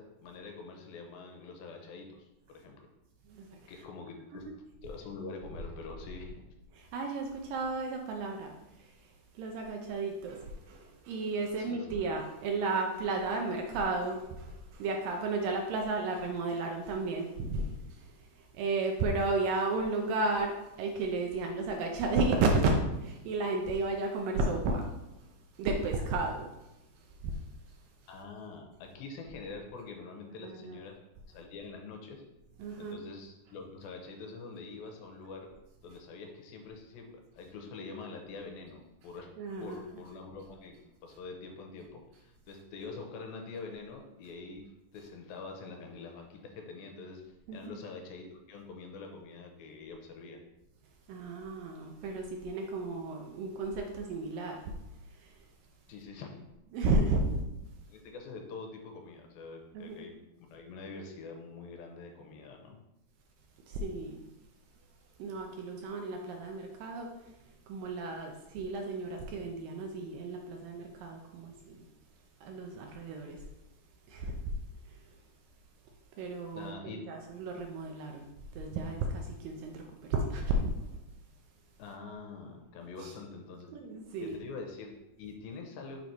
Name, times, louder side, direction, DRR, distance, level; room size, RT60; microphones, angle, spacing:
voice 1, 0.0-2.9 3.7-4.5 4.8-6.5 11.6-11.9 28.1-31.0 31.3-32.2 32.8-35.5 35.8-39.3 39.6-47.2 47.5-50.4 55.9-56.5 57.9-62.8 76.6-77.1 81.8-83.8 84.2-86.0, left 4 dB, 85° left, 3 dB, 2.6 m, -45 dB
voice 2, 3.3-3.8 4.3-4.5 6.7-9.1 9.3-24.9 25.6-26.5 27.2-27.4 30.4-30.8 32.6-33.0 35.9-36.0 39.4-39.8 42.5-42.6 45.0-45.1 47.5-47.8 51.1-54.7 55.1-55.4 56.7-57.4 59.7-60.0 63.7-64.2 65.2-67.4 67.7-71.8 72.4-73.4 74.1-74.5 74.9-75.1 76.2-78.3 78.5-79.8 80.1-80.9 83.0-83.1 83.7-84.4, right 3 dB, 80° right, 2 dB, 2.3 m, -33 dB
7.0 x 4.6 x 4.0 m, 0.94 s
omnidirectional pair, 4.2 m